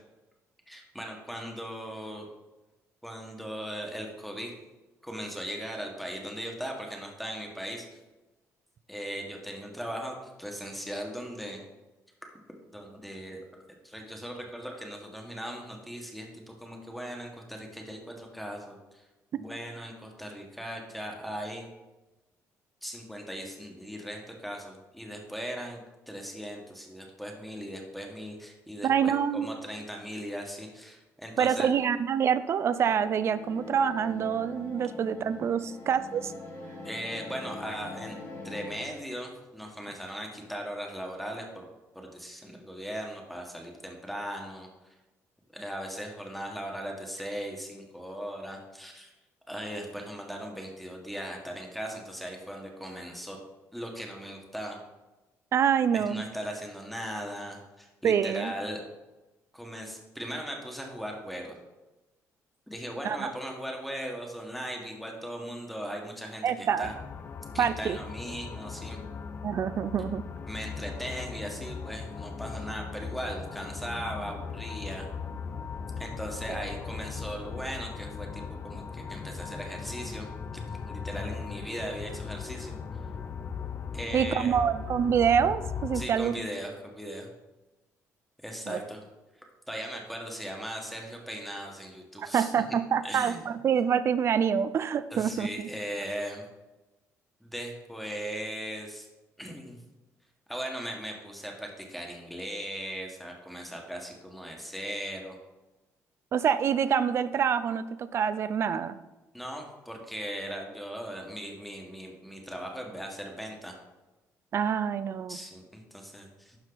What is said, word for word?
Bueno, cuando, cuando el COVID comenzó a llegar al país donde yo estaba, porque no estaba en mi país, eh, yo tenía un trabajo presencial donde, donde yo solo recuerdo que nosotros mirábamos noticias, tipo como que, bueno, en Costa Rica ya hay cuatro casos, bueno, en Costa Rica ya hay cincuenta y, y resto de casos, y después eran trescientos y después mil y después mil y Ay, después como no. treinta mil y así. Pero Entonces, seguían abiertos, o sea, seguían como trabajando después de tantos casos. eh, bueno, a- entre medio nos comenzaron a quitar horas laborales por, por decisión del gobierno para salir temprano, eh, a veces jornadas laborales de seis cinco horas. Ay, después nos mandaron veintidós días a estar en casa, entonces ahí fue donde comenzó lo que no me gustaba. Ay, Es no no. estar haciendo nada, Sí. literal. Comencé, primero me puse a jugar juegos. Dije, bueno, me pongo a jugar juegos online, igual todo el mundo, hay mucha gente que Está. está, que está en lo Parche. mismo, sí. Me entretengo y así, pues no pasa nada, pero igual, cansaba, aburría. Entonces ahí comenzó lo bueno, que fue tipo como que, que empecé a hacer ejercicio, que literal en mi vida había hecho ejercicio. ¿Y como Eh, con videos? ¿Pusiste sí, con algo? video, con video. Exacto. Todavía me acuerdo, se llama Sergio Peinados en YouTube. Por ti, por ti me animo. Sí, eh, después, ah bueno, me, me puse a practicar inglés, a comenzar casi como de cero. O sea, y digamos del trabajo no te tocaba hacer nada. No, porque era yo, mi, mi, mi, mi trabajo es hacer venta. Ay, no. Sí, entonces,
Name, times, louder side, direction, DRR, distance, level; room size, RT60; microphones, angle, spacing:
voice 1, 0.7-2.3 3.0-4.5 5.0-7.9 8.9-11.6 12.7-13.4 13.8-19.0 19.3-21.7 22.8-25.8 26.1-31.7 36.8-38.2 38.4-41.7 41.9-44.7 45.5-49.1 49.5-53.4 53.7-54.8 55.9-58.8 59.5-61.6 62.7-66.9 67.5-69.0 70.5-75.1 76.0-82.8 83.9-84.6 85.9-87.3 88.4-89.0 89.7-92.5 93.0-93.5 95.1-96.4 97.4-99.1 99.4-99.8 100.5-105.4 109.3-113.7 115.3-116.6, equal, ahead, 1 dB, 1.5 m, -38 dB
voice 2, 28.8-29.5 31.4-36.3 55.5-56.2 58.0-58.5 63.0-63.3 66.4-66.9 67.6-68.0 69.4-70.2 76.5-76.6 84.1-86.4 88.7-88.8 92.2-95.7 106.3-109.0 114.5-115.4, right 7 dB, 45° right, 14 dB, 0.5 m, -26 dB
sound 1, 32.6-38.9, left 3 dB, 60° left, 2.4 m, -44 dB
sound 2, 66.8-86.1, left 5 dB, 35° left, 0.5 m, -38 dB
11.5 x 4.5 x 3.9 m, 1.1 s
cardioid pair, 115°, 6 cm